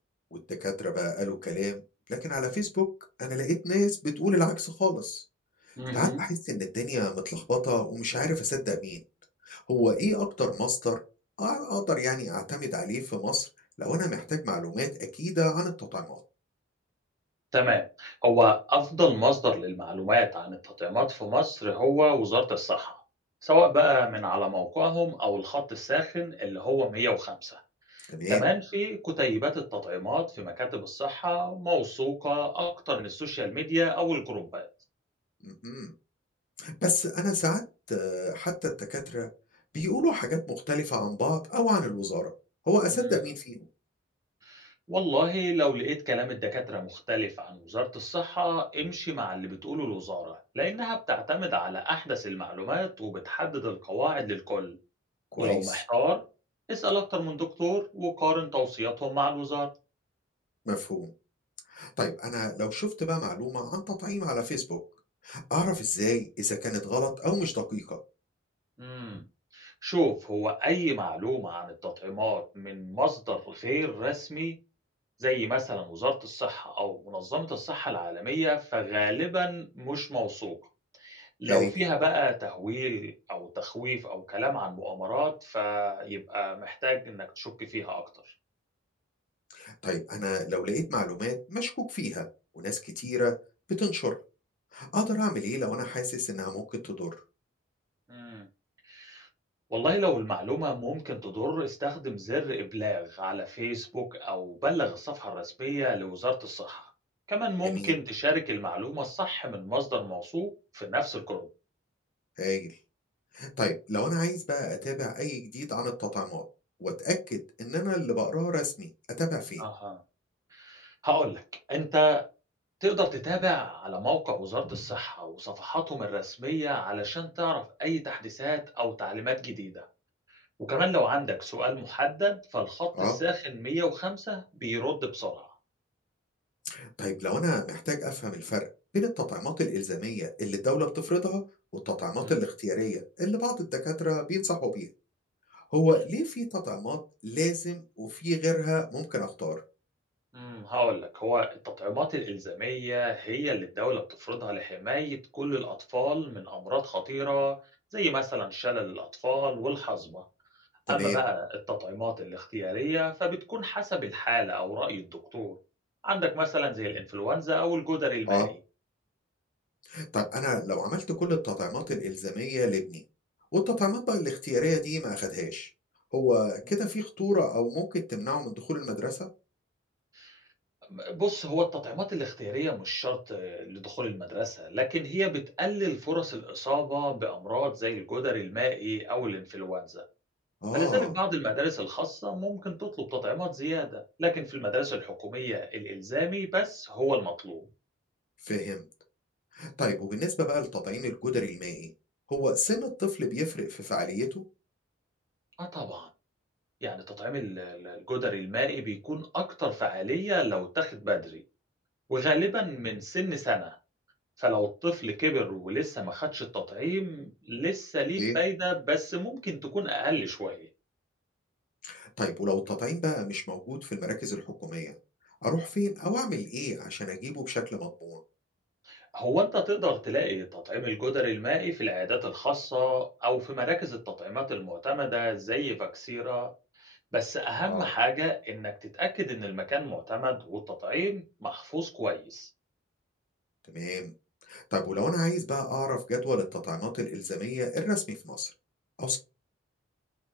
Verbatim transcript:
والدكاترة بقى قالوا كلام، لكن على فيسبوك أنا لقيت ناس بتقول العكس خالص. ساعات اهم. باحس إن الدنيا متلخبطة ومش عارف أصدق مين. هو إيه أكتر مصدر أ- أقدر يعني أعتمد عليه في مصر لو أنا محتاج معلومات أكيدة عن التطعيمات؟ تمام. هو أفضل مصدر للمعلومات عن التطعيمات في مصر هو وزارة الصحة، سواء بقى من على موقعهم أو الخط الساخن اللي هو مية وخمسة. تمام. كمان في كتيبات التطعيمات في مكاتب الصحة موثوقة أكتر من السوشيال ميديا أو الجروبات. مهم. بس أنا ساعات آه، حتى الدكاترة بيقولوا حاجات مختلفة عن بعض أو عن الوزارة. هو أصدق مين فيهم؟ والله لو لقيت كلام الدكاترة مختلف عن وزارة الصحة امشي مع اللي بتقوله الوزارة لأنها بتعتمد على أحدث المعلومات وبتحدد القواعد للكل. ولو كويس. محتار اسأل أكتر من دكتور وقارن توصياتهم مع الوزارة. مفهوم. طيب أنا لو شفت بقى معلومة عن تطعيم على فيسبوك، أعرف إزاي إذا كانت غلط أو مش دقيقة؟ مم. شوف هو أي معلومة عن التطعيمات من مصدر غير رسمي زي مثلا وزارة الصحة أو منظمة الصحة العالمية فغالبا مش موثوقة. لو هايل. فيها بقى تهويل أو تخويف أو كلام عن مؤامرات فيبقى محتاج إنك تشك فيها أكتر. طيب أنا لو لقيت معلومات مشكوك فيها وناس كتيرة بتنشرها، أقدر أعمل إيه لو أنا حاسس إنها ممكن تضر؟ مم. والله لو المعلومة ممكن تضر استخدم زر إبلاغ على فيسبوك أو بلغ الصفحة الرسمية لوزارة الصحة. كمان جميل. ممكن تشارك المعلومة الصح من مصدر موثوق في نفس الجروب. هايل. طيب لو أنا عايز بقى أتابع أي جديد عن التطعيمات وأتأكد إن أنا اللي بقراه رسمي، أتابع فين؟ أها، هقولك أنت تقدر تتابع على موقع وزارة الصحة وصفحاتهم الرسمية علشان تعرف أي تحديثات أو تعليمات جديدة. وكمان لو عندك سؤال محدد فالخط آه. الساخن مية وخمسة بيرد بسرعة. طيب لو أنا محتاج أفهم الفرق بين التطعيمات الإلزامية اللي الدولة بتفرضها والتطعيمات مم. الاختيارية اللي بعض الدكاترة بينصحوا بيها، هو ليه في تطعيمات لازم وفي غيرها ممكن أختار؟ امم هقول لك هو التطعيمات الإلزامية هي اللي الدولة بتفرضها لحماية كل الأطفال من أمراض خطيرة زي مثلا شلل الأطفال والحصبة. أما تمام. بقى التطعيمات الاختيارية فبتكون حسب الحالة أو رأي الدكتور، عندك مثلا زي الإنفلونزا أو الجدري آه. المائي. طب أنا لو عملت كل التطعيمات الإلزامية لابني والتطعيمات بقى الاختيارية دي ما أخدهاش، هو كده في خطورة أو ممكن تمنعه من دخول المدرسة؟ بُص، هو التطعيمات الاختيارية مش شرط آه، لدخول المدرسة، لكن هي بتقلل فرص الإصابة بأمراض زي الجدري المائي أو الإنفلونزا، فلذلك آه. بعض المدارس الخاصة ممكن تطلب تطعيمات زيادة، لكن في المدارس الحكومية الإلزامي بس هو المطلوب. فهمت. طيب وبالنسبة بقى لتطعيم الجدري المائي، هو سن الطفل بيفرق في فعاليته؟ آه طبعًا، يعني تطعيم ال ال الجدري المائي بيكون أكتر فعالية لو اتاخد بدري، وغالبًا من سن سنة. فلو الطفل كبر ولسه ما خدش التطعيم لسه ليه إيه؟ فايدة بس ممكن تكون أقل شوية. طيب ولو التطعيم بقى مش موجود في المراكز الحكومية، أروح فين أو أعمل إيه عشان أجيبه بشكل مضمون؟ هو أنت تقدر تلاقي تطعيم الجدري المائي في العيادات الخاصة أو في مراكز التطعيمات المعتمدة زي فاكسيرا، بس أهم آه. حاجة إنك تتأكد إن المكان معتمد والتطعيم محفوظ كويس. تمام. طب ولو أنا عايز بقى أعرف جدول التطعيمات الإلزامية الرسمي في مصر، أوصل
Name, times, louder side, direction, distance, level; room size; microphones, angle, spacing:
voice 1, 0.3-1.8 2.1-2.8 3.2-5.2 5.9-9.0 9.4-11.0 11.4-13.5 13.8-16.2 28.1-28.4 35.4-35.9 36.6-37.6 37.9-39.3 39.7-42.3 42.7-43.6 55.3-55.8 60.7-61.1 61.7-64.8 65.2-68.0 81.5-81.7 89.5-92.2 92.5-93.3 93.8-94.1 94.7-97.1 107.6-107.9 112.4-112.7 113.3-116.4 116.8-118.9 119.2-119.6 133.0-133.1 136.7-138.7 138.9-141.4 141.9-144.9 145.5-149.6 160.9-161.2 168.3-168.5 169.9-173.0 173.5-175.7 176.1-179.3 190.6-191.1 198.4-198.8 199.5-201.9 202.3-204.4 218.2-218.4 221.8-224.9 225.4-228.2 237.7-237.9 243.7-244.1 244.5-248.5 249.0-249.2, left 2 dB, 40° left, 0.6 m, -30 dB
voice 2, 5.8-6.2 17.5-23.0 23.4-27.6 27.9-34.7 44.4-54.7 55.4-56.2 56.7-59.7 68.8-69.2 69.5-74.5 75.2-80.5 81.0-88.0 98.1-98.5 98.9-99.3 99.7-106.9 107.3-110.5 110.7-111.5 119.6-120.0 120.5-121.4 121.7-122.3 122.8-129.8 130.7-135.5 142.2-142.3 150.3-157.6 157.9-160.2 160.9-165.5 166.0-168.4 180.1-180.4 180.9-190.0 190.7-197.6 205.6-206.1 206.8-211.4 212.1-213.8 214.4-220.7 228.9-236.5 236.8-242.5, equal, 20° right, 0.9 m, -30 dB
3.2 x 2.9 x 2.7 m
head